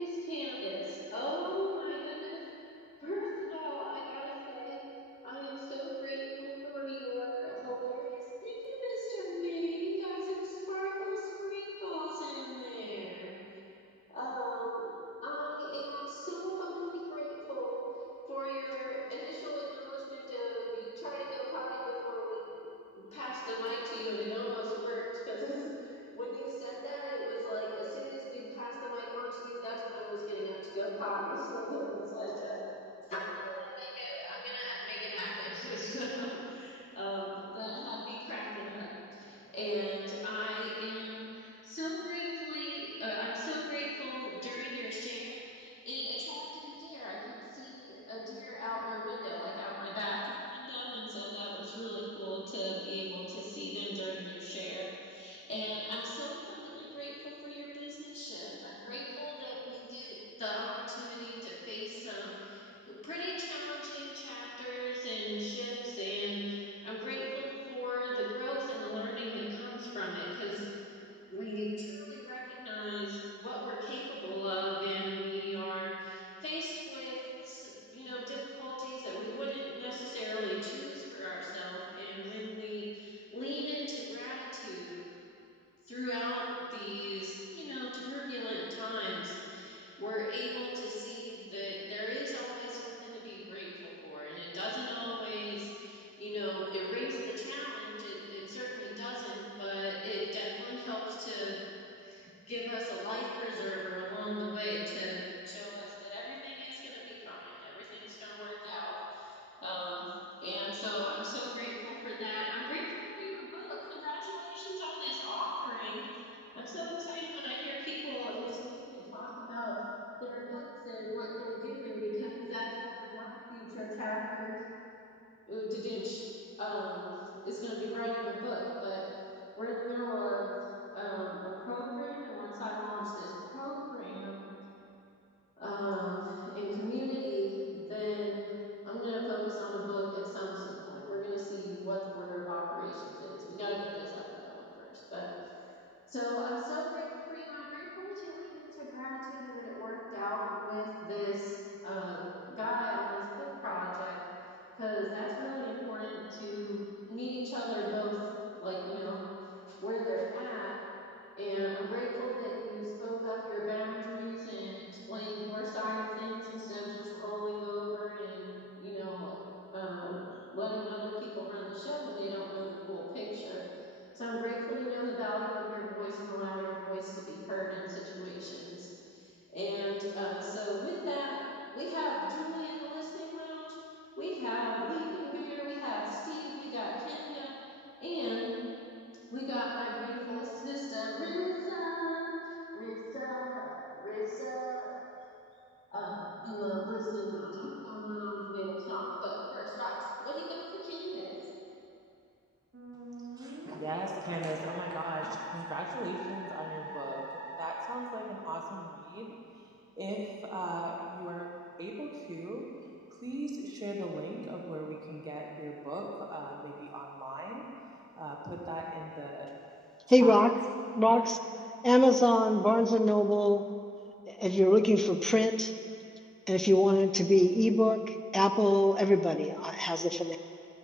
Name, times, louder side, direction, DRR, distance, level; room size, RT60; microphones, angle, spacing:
voice 1, 0.0-2.7 3.0-4.8 5.2-13.3 14.1-17.8 18.3-32.6 33.1-70.7 71.3-77.2 77.4-85.1 85.8-101.6 102.0-110.1 110.4-112.8 113.1-116.3 116.5-119.7 120.2-124.6 125.5-126.2 126.6-127.2 127.4-129.0 129.6-134.4 135.6-138.5 138.8-145.3 146.1-154.2 154.7-156.8 157.1-158.2 158.6-159.3 159.7-160.8 161.4-169.4 169.7-173.6 174.1-181.4 181.7-183.7 184.2-187.5 188.0-188.5 189.3-195.0 195.9-201.3, equal, 30° left, -8 dB, 2.8 m, -38 dB
Musical instrument, 202.7-208.0, right 1 dB, 60° right, 2.4 m, -44 dB
voice 2, 203.4-207.2 207.6-209.3 210.0-211.5 211.8-212.6 213.1-217.6 218.2-219.5 220.2-220.4 221.1-221.2, right 1 dB, 20° right, -1 dB, 1.3 m, -39 dB
voice 3, 220.1-220.5 220.9-221.4 221.8-223.6 224.3-225.7 226.5-230.4, left 1 dB, ahead, 7 dB, 0.4 m, -25 dB
14.5 x 6.6 x 7.5 m, 2.7 s
head